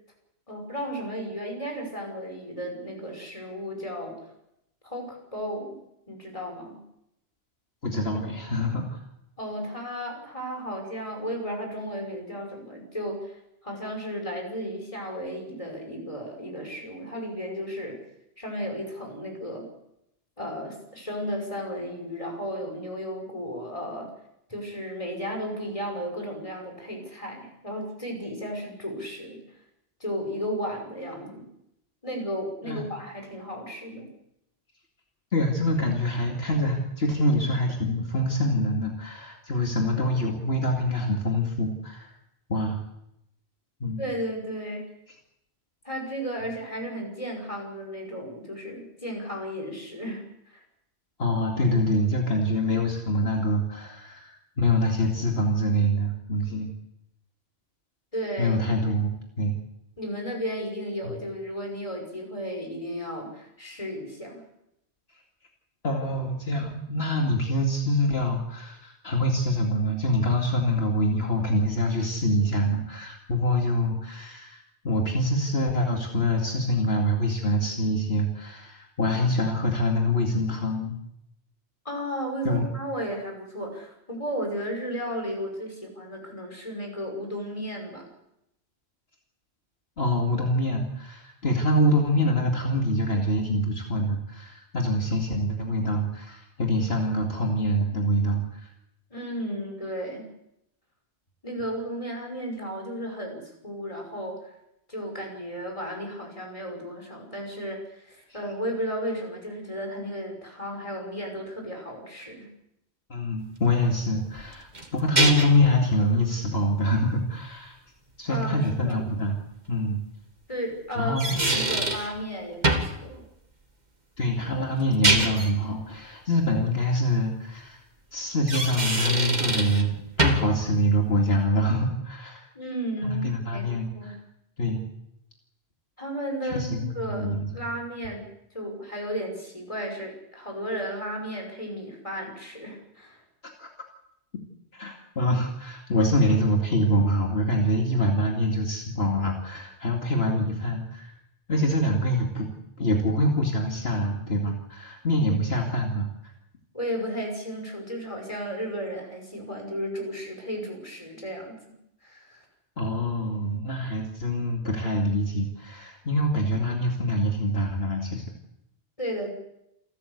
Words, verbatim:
呃，不知道是什么鱼啊，应该是三文鱼的那个食物叫 poke bowl，你知道吗？不知道哎。哦，它它好像我也不知道它中文名叫什么，就好像是来自于夏威夷的一个一个食物，它里边就是上面有一层那个呃生的三文鱼，然后有牛油果，呃，就是每家都不一样的，有各种各样的配菜，然后最底下是主食，就一个碗的样子，那个那个碗嗯，还挺好吃的。对啊，这个感觉还看着，就听你说还挺丰盛的呢，就什么都有，味道应该很丰富。哇，嗯，对对对，它这个而且还是很健康的那种，就是健康饮食。哦，对对对，就感觉没有什么那个，没有那些脂肪之类的东西，没有太多。对，对，你们那边一定有，就如果你有机会，一定要试一下。哦，这样，那你平时吃日料还会吃什么呢？就你刚刚说那个，我以后肯定是要去试一下的。不过就我平时吃日料，除了刺身以外，我还会喜欢吃一些，我还很喜欢喝它的那个味噌汤。啊，味噌汤就我也还不错，不过我觉得日料里我最喜欢的可能是那个乌冬面吧。哦，乌冬面，对，它那个乌冬面的那个汤底就感觉也挺不错的，那种咸咸的味道，有点像那个泡面的味道。嗯，对，那个乌冬面它面条就是很粗，然后就感觉碗里好像没有多少，但是，呃，我也不知道为什么，就是觉得它那个汤还有面都特别好吃。嗯，我也是，不过它那个乌冬面还挺容易吃饱的。虽然啊，看着分量是的，不大，嗯，对，呃，然后那个拉面也不错。对它拉面也味道很好，日本应该是世界上拉面做的最好吃的一个国家了。它那边的嗯，拉面，没错。对，他们的那确实很有个名。拉面就还有点奇怪，是好多人拉面配米饭吃。啊，我是没怎么配过吧，我感觉一碗拉面就吃饱了，还要配碗米饭，而且这两个也不也不会互相下，对吧？面也不下饭啊。我也不太清楚，就是好像日本人很喜欢，就是主食配主食这样子。哦，那还真不太理解，因为我感觉拉面分量也挺大的，其实。对的，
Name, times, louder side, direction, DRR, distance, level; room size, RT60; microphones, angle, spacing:
voice 1, 0.5-4.2 4.8-5.8 6.1-6.8 9.4-13.4 13.6-18.0 18.4-19.7 20.4-24.1 24.5-29.4 30.0-31.5 32.0-34.1 44.0-44.9 45.8-50.2 50.5-50.6 58.1-58.6 60.0-64.4 81.8-88.1 99.1-100.3 101.4-104.5 104.9-112.5 118.3-119.0 120.5-123.2 132.5-134.2 136.0-137.3 137.5-143.2 156.7-161.7 162.0-162.4 169.0-169.4, equal, 30° left, 2 dB, 5.8 m, -34 dB
voice 2, 7.8-9.0 32.6-32.9 35.3-42.1 42.5-42.8 43.8-44.0 51.2-56.7 58.4-59.5 61.0-61.1 65.8-74.6 74.8-81.0 82.4-82.6 90.0-98.7 113.1-117.8 118.2-119.4 119.7-120.0 121.0-121.8 124.2-127.8 128.1-132.5 133.0-134.2 134.6-134.8 136.4-137.5 143.4-143.7 144.7-151.1 151.5-152.5 152.8-156.1 162.8-168.2, equal, 70° left, 1 dB, 2.7 m, -25 dB
sound 1, 114.4-115.7 118.9-119.0 120.9-122.1 122.6-123.0 124.8-125.5 128.3-129.9 130.2-130.6, right 2 dB, 40° right, 2.3 m, -25 dB
28.5 x 13.5 x 8.2 m, 0.81 s
omnidirectional pair, 1.1 m